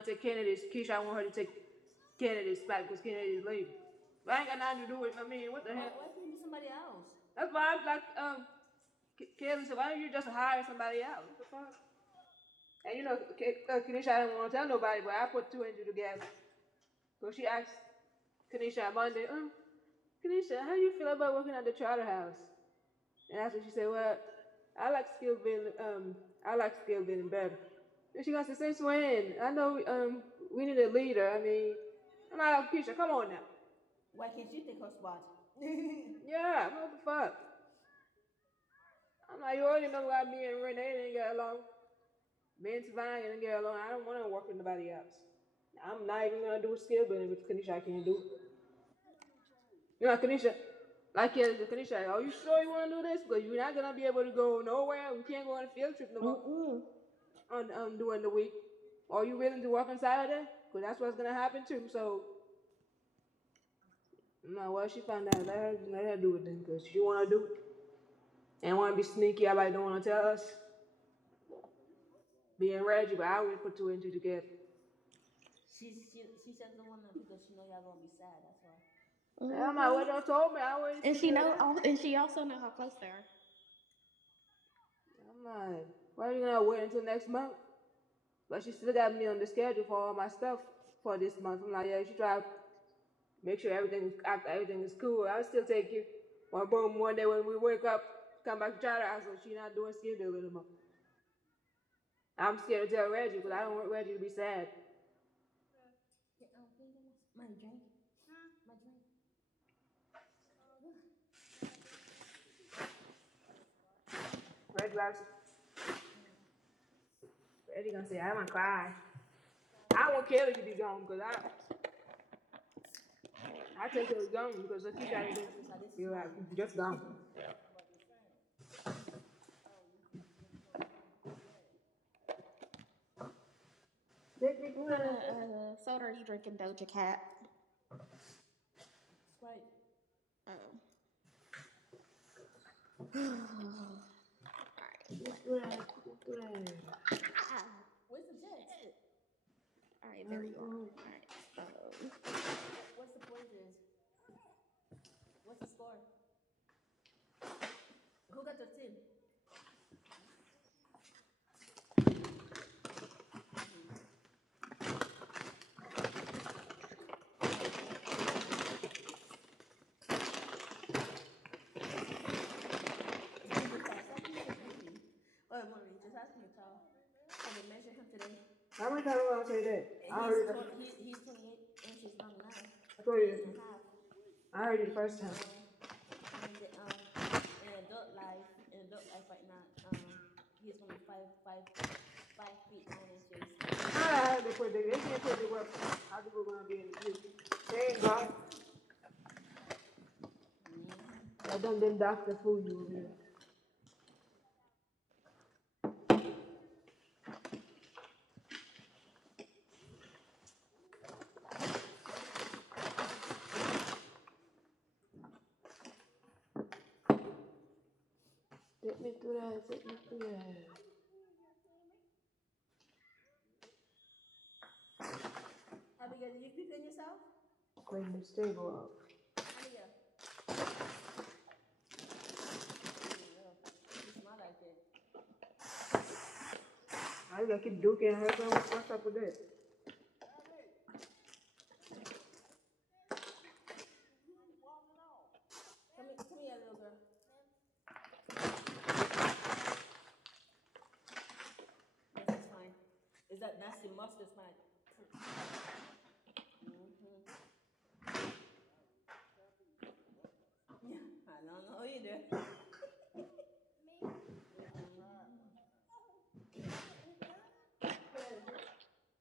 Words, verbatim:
take Kennedy's. Keisha, I want her to take Kennedy's spot because Kennedy's leaving. But I ain't got nothing to do with. I mean, what the hell? Why can't you be somebody else? That's why I'm like, um, Kelly said, why don't you just hire somebody else? What the fuck? And you know, Kenisha, I didn't want to tell nobody, but I put two and two together. So she asked Kenisha on Monday, um, Kenisha, how do you feel about working at the Charter House? And after she said, well, I like skill building, um, I like skill building better. And she goes, since when? I know um, we need a leader. I mean, I'm like, Keisha, come on now. Why can't you take her spot? Yeah, what the fuck? I'm like, you already know why me and Renee didn't get along. Me and Savannah didn't get along. I don't want to work with nobody else. I'm not even going to do skill building with Kenisha. I can't do it. You know, Kenisha, like yeah, Kenisha, are you sure you want to do this? Because you're not going to be able to go nowhere. We can't go on a field trip no more mm-hmm. on, on during the week. Are you willing to work on Saturday? Because that's what's going to happen too. So, no, well, she found out. Let her, let her do it then because she want to do it. And want to be sneaky. Everybody don't want to tell us. Being Reggie, but I always put two and two together. She, she, she said the one because she know y'all going to be sad. That's why. Mm-hmm. I'm like, what y'all told me. I always and she know, that. And she also know how close they are. I'm like, why are you going to wait until next month? But she still got me on the schedule for all my stuff for this month. I'm like, yeah, she try to make sure everything is, everything is cool. I'll still take you. Well, boom, one day when we wake up, come back to Charter House, so she's not doing skill building anymore. I'm scared to tell Reggie because I don't want Reggie to be sad. My drink. My drink. Reggie, Reggie gonna say, I'm gonna cry. I want Kelly to be gone because I I think it was gone because if she got it, you're like, just gone. What uh, soda are you drinking, Doja Cat? Sprite. Oh. Alright. Ah, where's the jet? Alright, there you go. Alright. Um, What's the poison? What's the score? Who got the tin? How many times am I say that? I heard it. He's, he's twenty-eight inches long now. I told you. I heard you the first time. Um, and um, in adult life, in adult life right now, um, he's gonna be five, five, five feet nine inches. Ah, they put the, they can't put the work. How people gonna be in the future? They ain't God. I done them doctor food you over here. Take me to that, take me to that. Abigail, did you clean yourself? Clean the stable up. Abigail. You smell like it. I gotta keep duking her. What's up with that? Come here, come here, little girl. Is that nasty mustard smell? Mm-hmm. Yeah, I don't know either.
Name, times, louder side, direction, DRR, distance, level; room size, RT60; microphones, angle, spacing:
voice 1, 0.0-1.5 2.2-3.7 4.3-5.9 7.4-8.4 9.2-11.8 12.8-16.3 17.2-17.8 18.5-19.5 20.2-22.4 23.3-24.2 24.8-26.2 26.4-27.6 28.1-31.8 32.3-33.4 36.3-37.3 39.3-41.6 42.6-45.2 45.7-48.3 50.0-50.6 51.1-56.4 57.5-58.5 59.1-60.5 60.7-62.2 64.4-67.5 68.6-70.6 71.5-71.6 72.6-74.4 79.5-81.0 81.3-81.6 85.2-85.9 86.2-87.6 88.5-90.6 91.0-92.4 93.4-96.0 96.5-98.0 98.4-100.6 102.4-104.7 110.1-110.2 111.3-113.2 114.1-114.4 114.7-115.1 115.7-116.2 117.7-118.9 119.9-121.4 123.8-125.5 126.0-127.0 128.6-129.2 130.1-130.2 130.5-130.6 131.3-131.6 133.2-133.3 134.4-135.3 137.9-138.4 138.8-138.9 141.5-141.7 142.4-142.5 143.0-143.1 145.1-145.9 146.3-146.9 150.2-152.9 157.4-157.8 159.5-159.7 160.1-160.2 161.6-164.1 164.6-169.7 170.0-173.9 174.3-174.8 177.3-177.6 178.2-178.3 178.7-180.6 181.8-181.9 182.5-182.6 183.0-183.6 184.5-185.4 185.8-186.5 186.9-187.8 191.7-192.3 192.9-193.0 193.3-198.3 199.5-199.8 201.0-203.1 205.8-206.3 207.2-208.1 208.5-209.0 209.7-210.5 211.0-214.0 215.1-215.3 215.6-216.0 216.6-217.3 218.8-220.8 223.6-223.7 224.6-224.7 225.0-225.8 227.9-228.9 229.4-229.7 230.2-231.4 231.9-233.2 233.9-234.2 235.6-236.5 236.9-239.4 241.0-241.4 241.8-241.9 242.3-242.4 243.1-243.8 245.5-245.7 247.9-250.4 251.1-251.6 252.3-252.4 255.1-256.0 257.3-257.5 258.0-258.4 259.1-259.2 262.3-262.8 263.2-263.3 264.0-264.9 266.5-267.0 268.1-268.6, equal, ahead, 10 dB, 0.7 m, -37 dB
voice 2, 3.3-3.9 4.9-7.1 10.2-10.4 11.6-12.9 23.2-23.4 26.0-26.3 27.1-27.6 28.1-28.3 28.8-29.0 30.6-30.7 32.1-32.5 34.1-35.3 35.5-36.1 37.8-38.1 38.7-39.4 40.7-41.6 48.8-49.8 52.1-52.2 57.3-58.0 61.0-61.2 71.8-72.6 75.7-79.0 82.7-84.9 96.5-96.6 103.5-103.7 105.7-105.9 106.5-107.8 108.2-109.0 110.6-111.0 111.6-112.0 112.3-112.7 113.5-114.0 116.1-116.3 118.2-118.3 119.7-119.9 122.8-123.0 125.3-127.2 127.5-128.4 129.7-130.8 131.4-131.7 139.4-139.6 148.1-148.6 151.4-151.5 152.7-153.7 154.2-154.5 155.4-156.0 158.3-159.0 160.2-160.3 163.6-163.9 167.0-167.2 171.7-172.2 173.6-175.0 175.2-178.4 178.8-179.1 179.3-179.4 180.0-182.7 183.2-184.4 185.3-185.6 186.3-187.1 187.6-188.5 188.7-190.2 190.6-191.7 192.4-193.5 195.1-195.4 200.6-201.3 203.4-203.5 204.6-204.7 209.7-210.0 210.7-211.4 214.4-214.6 216.1-216.2 218.2-218.3 219.8-220.2 220.7-222.0 223.0-223.4 224.0-225.0 226.0-227.2 229.5-229.9 233.0-233.8 234.1-234.8 236.5-237.4 240.2-240.7 241.1-241.3 241.8-242.5 242.9-243.1 243.7-245.3 245.6-247.0 247.3-247.5 252.1-252.7 253.3-254.5 254.9-255.1 255.8-255.9 256.6-257.2 258.7-259.0 259.4-260.3 260.8-262.6 263.8-264.1 264.5-265.5 265.9-266.2 266.7-267.7 268.4-268.9, equal, 15° left, 5 dB, 2.2 m, -54 dB
voice 3, 56.2-56.8 57.3-57.4 75.7-75.8 79.4-80.1 81.0-83.2 111.6-111.7 112.1-112.3 113.0-113.1 113.5-113.6 114.1-114.4 114.8-114.9 119.9-120.0 121.3-121.5 121.8-122.2 122.5-122.6 123.3-124.1 124.9-125.7 127.4-127.6 130.7-130.9 131.2-131.3 132.3-132.4 134.8-137.2 140.5-140.8 142.6-142.9 143.1-145.0 145.2-145.4 145.7-145.8 146.5-147.8 148.7-148.9 150.0-150.7 151.0-151.2 151.6-152.1 166.8-167.0 182.9-183.0 186.2-186.3 189.0-189.2 189.8-190.3 197.7-198.3 199.2-199.7 200.8-200.9 201.1-201.2 202.9-203.1 231.5-231.6 232.0-232.2 233.6-233.7 234.2-234.5 235.1-235.2 235.6-235.9 236.5-236.7 240.9-241.0 241.9-242.2 243.7-243.8 248.1-248.4 251.6-251.7 252.1-252.3 255.4-255.5 256.4-256.5 259.8-259.9 264.6-264.7 265.6-265.7 267.2-267.4 267.8-268.0 268.5-268.9, right 3 dB, 40° right, 14 dB, 0.6 m, -40 dB
25.5 x 16.0 x 7.6 m, 1.2 s
head